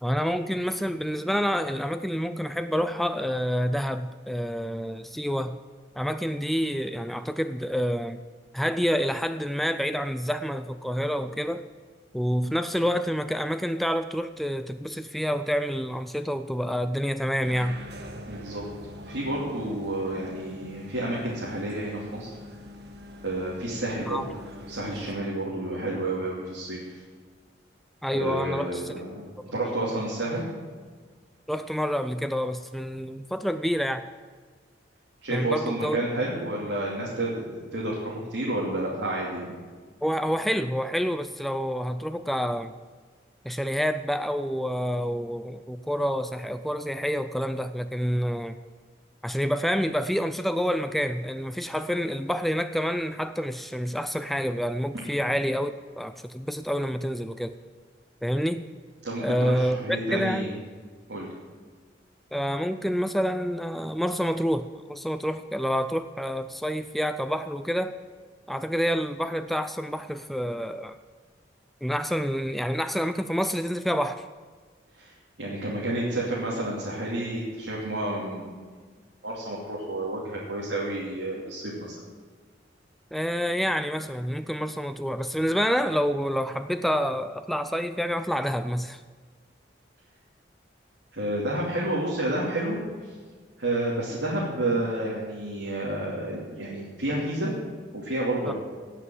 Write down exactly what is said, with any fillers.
وانا ممكن مثلا بالنسبه لي انا الاماكن اللي ممكن احب اروحها آه، دهب، آه، سيوه. الاماكن دي يعني اعتقد آه، هاديه الى حد ما، بعيد عن الزحمه اللي في القاهره وكده. وفي نفس الوقت مك- اماكن تعرف تروح ت- تتبسط فيها وتعمل انشطه وتبقى الدنيا تمام يعني. بالظبط. في برضو آه، يعني في اماكن ساحليه هنا في مصر. آه، في الساحل برضو، الساحل الشمالي برضو بيبقى حلو قوي قوي في الصيف. ايوه انا رحت الساحل. آه، انت رحت اصلا الساحل؟ رحت مره قبل كده آه، بس من فتره كبيره يعني. كان شايفه برضو اصلا الجو. مكان حلو، ولا الناس تقدر تقدر تروح كتير، ولا لا عادي؟ هو هو حلو، هو حلو بس لو هتروحوا كشاليهات بقى و... و- وقرى سياح... قرى سياحية والكلام ده، لكن آه، عشان يبقى فاهم يبقى في أنشطة جوه المكان، لأن مفيش حرفيا البحر هناك كمان حتى مش مش أحسن حاجة يعني، ممكن فيه عالي أوي، مش هتتبسط أوي لما تنزل وكده. فاهمني؟ طب ممكن آه ترشح غير لي كده تاني؟ يعني. قول لي. آه ممكن مثلا آه مرسى مطروح. مرسى مطروح لو هتروح آه تصيف فيها كبحر وكده، أعتقد هي البحر بتاع أحسن بحر في آه، من أحسن يعني من أحسن الأماكن في مصر اللي تنزل فيها بحر. يعني كمكان يتسافر مثلا ساحلي، انت شايف ان هو مرسى مطروح وجهة كويسة قوي للصيف مثلا؟ آه يعني مثلا ممكن مرسى مطروح، بس بالنسبة لي أنا لو لو حبيت أطلع صيف يعني أطلع دهب مثلا. آه، دهب حلوة. بص يا دهب حلوة. آه، بس دهب آه، يعني آه، يعني فيها ميزة وفيها برضو عيب.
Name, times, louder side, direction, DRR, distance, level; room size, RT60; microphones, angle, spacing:
voice 1, 0.0-5.6 6.0-8.2 8.5-11.7 12.1-17.8 24.1-24.3 28.0-28.9 31.5-34.1 35.3-36.0 40.0-42.7 43.4-48.6 49.2-57.5 58.2-58.7 59.2-60.5 62.3-68.0 68.5-71.0 71.8-74.3 83.1-89.0 98.5-98.6, equal, ahead, 9 dB, 0.3 m, -28 dB
sound 1, 17.4-25.1, left 1 dB, 60° right, 1.3 m, -43 dB
voice 2, 18.3-18.6 19.1-22.3 23.2-24.2 24.7-26.8 28.1-30.5 35.2-39.6 59.0-60.6 61.1-61.3 75.0-75.1 75.4-78.6 79.2-81.9 91.1-93.1 93.6-97.5 97.9-98.5, right 1 dB, 85° right, -5 dB, 2.7 m, -30 dB
17.5 x 5.9 x 7.7 m, 1.5 s
head